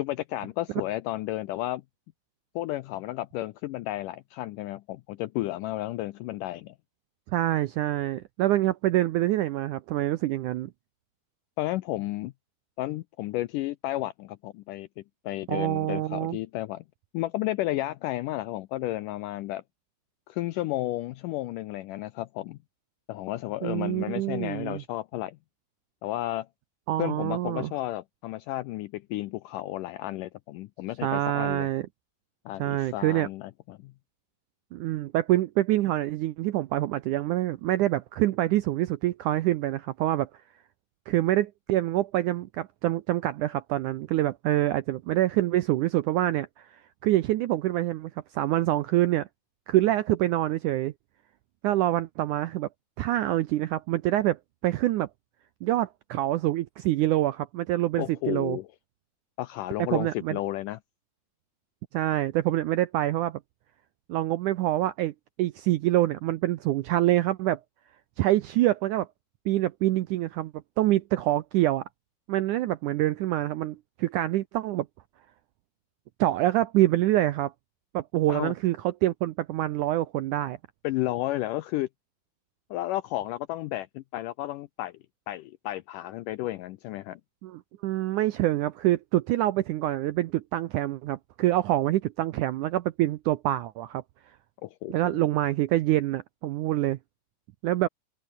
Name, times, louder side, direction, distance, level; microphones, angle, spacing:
voice 1, 0.0-1.8 2.6-6.8 11.6-12.3 12.8-14.9 15.3-16.8 17.1-19.6 20.3-22.6 23.1-25.4 26.0-26.5 27.0-31.7 32.5-33.9 58.0-58.7 59.4-60.8 78.3-78.5 80.8-81.9 82.7-84.9 85.3-87.2 94.6-95.1, left 16 dB, 80° left, 1.9 m, -32 dB
voice 2, 7.3-10.7 15.5-16.4 23.6-24.8 26.9-27.7 31.0-31.9 32.6-33.3 34.7-40.3 41.1-49.3 49.7-50.9 51.6-52.7 53.0-54.4 54.6-55.1 55.6-58.6 59.9-60.4 61.9-63.4 64.1-65.1 65.4-67.6 68.2-69.1 69.5-71.8 72.3-74.9 76.2-77.5 77.9-80.6 87.4-94.0 94.9-97.0 97.6-97.9, right 15 dB, 80° right, 1.8 m, -26 dB
omnidirectional pair, 4.4 m